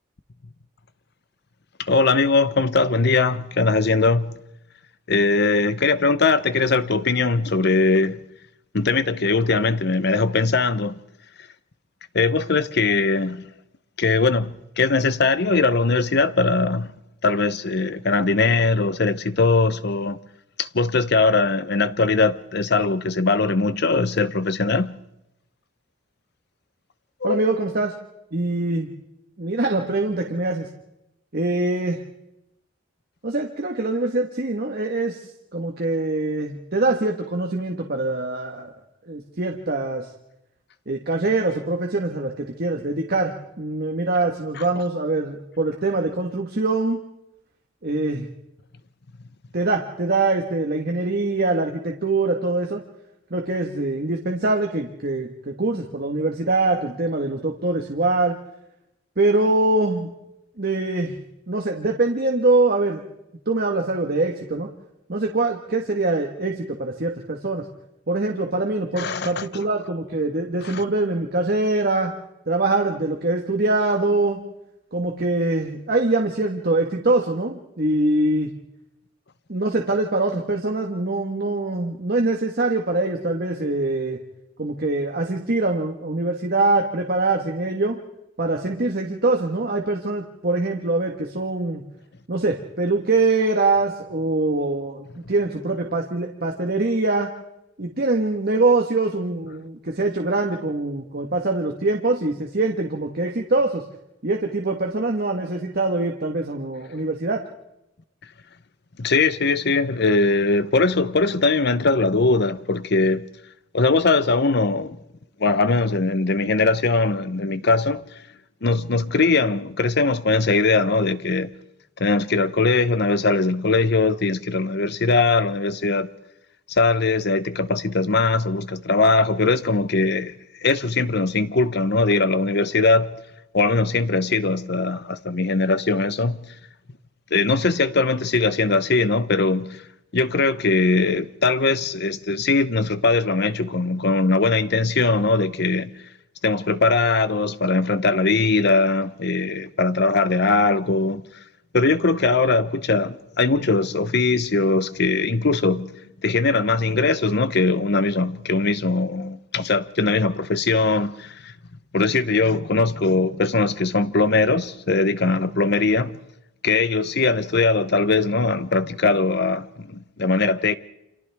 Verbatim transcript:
Hola amigo, ¿cómo estás? Buen día, ¿qué andas haciendo? Eh, quería preguntarte, quería saber tu opinión sobre un temita que últimamente me, me dejó pensando. Eh, ¿vos crees que, que, bueno, que es necesario ir a la universidad para tal vez eh, ganar dinero, ser exitoso? ¿Vos crees que ahora en la actualidad es algo que se valore mucho, ser profesional? Hola amigo, ¿cómo estás? Y mira la pregunta que me haces. Eh, o sea, creo que la universidad sí, ¿no? E- Es como que te da cierto conocimiento para eh, ciertas eh, carreras o profesiones a las que te quieras dedicar. Mm, Mira, si nos vamos a ver por el tema de construcción, eh, te da, te da este, la ingeniería, la arquitectura, todo eso. Creo que es eh, indispensable que, que, que curses por la universidad, el tema de los doctores igual, pero de, no sé, dependiendo, a ver, tú me hablas algo de éxito, ¿no? No sé cuál, qué sería éxito para ciertas personas. Por ejemplo, para mí en lo por- particular, como que de- desenvolverme en mi carrera, trabajar de lo que he estudiado, como que ahí ya me siento exitoso, ¿no? Y no sé, tal vez para otras personas no, no, no es necesario para ellos tal vez eh, como que asistir a una universidad, prepararse en ello para sentirse exitosos, ¿no? Hay personas, por ejemplo, a ver, que son, no sé, peluqueras o tienen su propia pastel- pastelería y tienen negocios un- que se ha hecho grande con, con el pasar de los tiempos y se sienten como que exitosos. Y este tipo de personas no han necesitado ir tal vez a una universidad. Sí, sí, sí. eh, por eso, por eso también me ha entrado la duda, porque, o sea, vos sabes, a uno, bueno, al menos en- en- de mi generación, en mi caso, nos, nos crían, crecemos con esa idea, ¿no? De que tenemos que ir al colegio, una vez sales del colegio, tienes que ir a la universidad, a la universidad sales, de ahí te capacitas más o buscas trabajo, pero es como que eso siempre nos inculcan, ¿no? De ir a la universidad, o al menos siempre ha sido hasta, hasta mi generación eso. Eh, no sé si actualmente sigue siendo así, ¿no? Pero yo creo que tal vez este, sí, nuestros padres lo han hecho con, con una buena intención, ¿no? De que estemos preparados para enfrentar la vida, eh, para trabajar de algo. Pero yo creo que ahora, pucha, hay muchos oficios que incluso te generan más ingresos, ¿no? Que una misma, que un mismo, o sea, que una misma profesión. Por decirte, yo conozco personas que son plomeros, se dedican a la plomería, que ellos sí han estudiado tal vez, ¿no? Han practicado a, de manera técnica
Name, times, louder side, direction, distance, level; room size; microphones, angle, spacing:
voice 1, 1.8-4.4 5.1-8.2 8.7-10.9 12.1-13.4 14.0-16.9 17.2-20.2 20.6-24.9 27.2-27.4 44.6-44.7 69.0-69.5 70.6-70.8 109.0-113.3 113.7-115.0 115.4-118.0 118.6-121.5 122.0-126.1 126.7-130.3 130.6-133.2 133.5-136.4 137.3-139.8 140.1-145.9 146.4-151.2 151.7-155.9 156.2-161.5 161.9-166.2 166.6-170.8, left 3 dB, 60° left, 0.8 m, -20 dB
voice 2, 27.2-27.9 28.3-28.9 29.4-30.7 31.3-32.0 33.2-35.2 35.5-38.7 39.1-40.1 40.9-47.0 47.8-48.3 49.5-52.8 53.3-58.4 59.2-60.1 60.6-61.2 61.5-63.0 63.5-64.7 65.1-67.7 68.1-72.1 72.5-74.4 74.9-78.5 79.5-84.2 84.6-88.0 88.4-91.8 92.3-97.3 97.8-103.8 104.2-107.4, right 2 dB, 55° right, 1.5 m, -23 dB
29.5 x 27.0 x 3.6 m
head